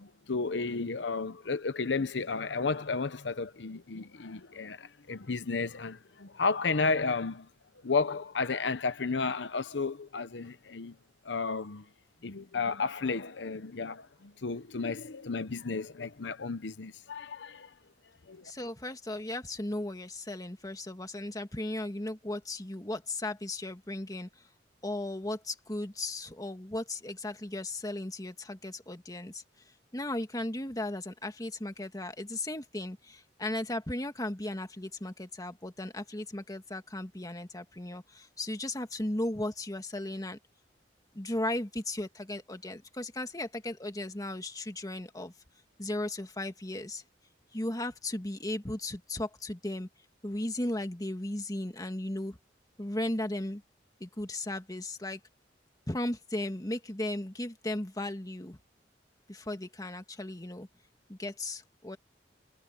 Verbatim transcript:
to a um, le- okay, let me say uh, I want I want to start up a a, a, a business, and how can I um, work as an entrepreneur and also as a, a um a, uh, affiliate, um, yeah, to to my to my business, like my own business. So first off, you have to know what you're selling. First of all, as an entrepreneur, you know what you what service you're bringing, or what goods or what exactly you're selling to your target audience. Now you can do that as an affiliate marketer. It's the same thing. An entrepreneur can be an affiliate marketer, but an affiliate marketer can be an entrepreneur. So you just have to know what you are selling and drive it to your target audience, because you can say your target audience now is children of zero to five years. You have to be able to talk to them, reason like they reason, and you know, render them a good service, like prompt them, make them, give them value before they can actually, you know, get what.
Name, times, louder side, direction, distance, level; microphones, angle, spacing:
voice 1, 0.0-7.5 7.8-10.9 11.2-11.8 12.2-17.7 18.3-18.5, left 4 dB, 80° left, 0.9 m, -33 dB
voice 2, 18.4-24.3 24.8-29.4 29.9-40.4 41.1-45.3 45.8-47.0 47.5-49.9 50.2-52.4 52.8-53.6 54.0-55.2 55.9-58.6 59.3-60.7 61.1-62.0, left 1 dB, 20° left, 1.9 m, -36 dB
head